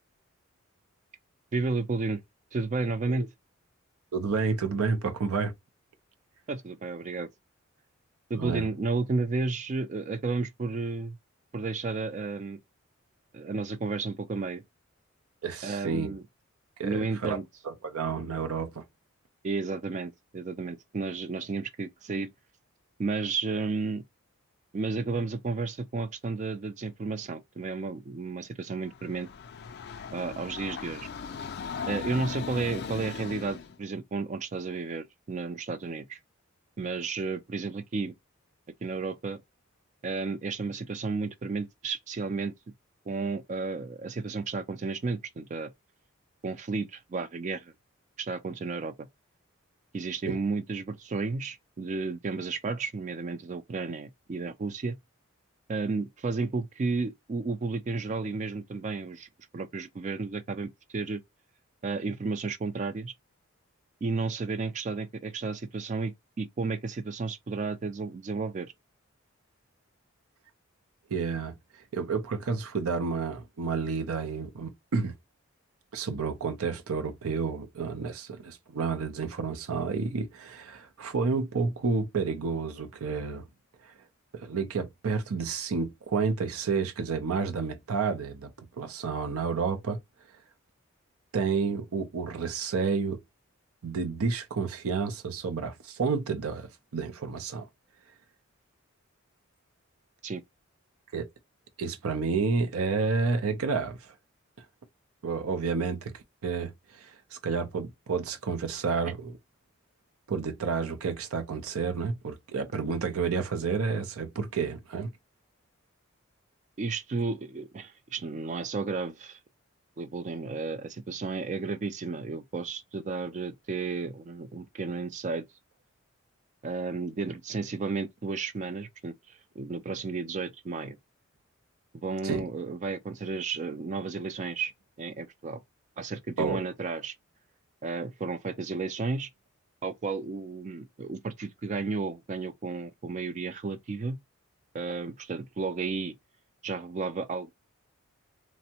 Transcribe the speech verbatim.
Viva Leopoldino, tudo bem novamente? Tudo bem, tudo bem, pá, como vai? Está tudo bem, obrigado. Leopoldino, Ah, na última vez eh, acabamos por, eh, por deixar a, a- a nossa conversa um pouco a meio. sim, Ahm, que no é falar entanto, do apagão na Europa. exatamente, exatamente, nós, nós tínhamos que, que sair, mas, ahm, mas acabamos a conversa com a questão da, da desinformação, que também é uma, uma situação muito premente ah, aos dias de hoje. Eh, eu não sei qual é, qual é a realidade, por exemplo, onde, onde estás a viver, na- nos Estados Unidos, mas, eh, por exemplo, aqui, aqui na Europa. Um, esta é uma situação muito premente, especialmente com uh, a situação que está a acontecer neste momento, portanto, a conflito barra guerra que está a acontecer na Europa. Existem Sim, muitas versões de, de ambas as partes, nomeadamente da Ucrânia e da Rússia, um, que fazem com que o, o público em geral e mesmo também os, os próprios governos acabem por ter uh, informações contrárias e não saberem em que estado é que é que está a situação e, e como é que a situação se poderá até desol- desenvolver. yeah. Eu, eu por acaso fui dar uma, uma lida aí hum, sobre o contexto europeu ah, nesse, nesse problema da desinformação e foi um pouco perigoso, que é ali que é perto de cinquenta e seis, quer dizer, mais da metade da população na Europa tem o, o receio de desconfiança sobre a fonte da, da informação. Sim, É, Isso para mim é, é grave. O- Obviamente que é, se calhar po- pode-se conversar por detrás o que é que está a acontecer, né? Porque a pergunta que eu iria fazer é essa, é porquê, né? Isto, isto não é só grave, Leopoldino. A, a situação é, é gravíssima. Eu posso te dar até um, um pequeno insight. Ahm, dentro de sensivelmente duas semanas, portanto, no próximo dia dezoito de maio, Sim, vão, eh, vai acontecer as eh, novas eleições em, em Portugal. Há cerca de um ano oh, atrás, eh, foram feitas eleições, ao qual o, o partido que ganhou, ganhou com, com maioria relativa. Ah, portanto, logo aí já revelava algo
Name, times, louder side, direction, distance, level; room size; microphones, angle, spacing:
voice 1, 1.5-2.2 2.5-3.3 6.5-7.3 8.3-11.2 11.5-12.6 13.3-14.6 15.6-16.2 16.8-17.5 19.4-22.3 23.0-24.0 24.7-29.3 30.1-31.1 31.9-36.2 36.8-38.1 38.8-39.4 40.0-42.5 43.1-45.7 46.4-47.7 48.2-49.1 49.9-55.0 55.7-59.3 59.5-61.2 61.8-63.1 64.0-68.7 100.2-100.4 116.8-119.4 120.0-125.4 126.6-131.0 131.9-134.7 135.0-135.6 136.0-137.1 137.8-139.3 139.8-144.2 144.7-146.1 146.6-147.5, right 4 dB, 35° right, 0.3 m, -32 dB
voice 2, 4.1-5.5 8.3-8.7 15.4-16.2 16.8-17.4 17.6-18.8 50.3-50.4 71.1-71.5 71.9-75.1 75.9-83.4 83.8-83.9 84.3-90.0 91.3-93.2 93.8-97.7 101.1-101.3 101.8-104.1 105.2-109.4 110.3-115.1 132.2-132.4 136.4-136.6, right 5 dB, 90° right, 0.5 m, -30 dB
Train, 28.8-33.8, left 6 dB, 50° left, 0.3 m, -38 dB
3.3 x 2.0 x 2.7 m
head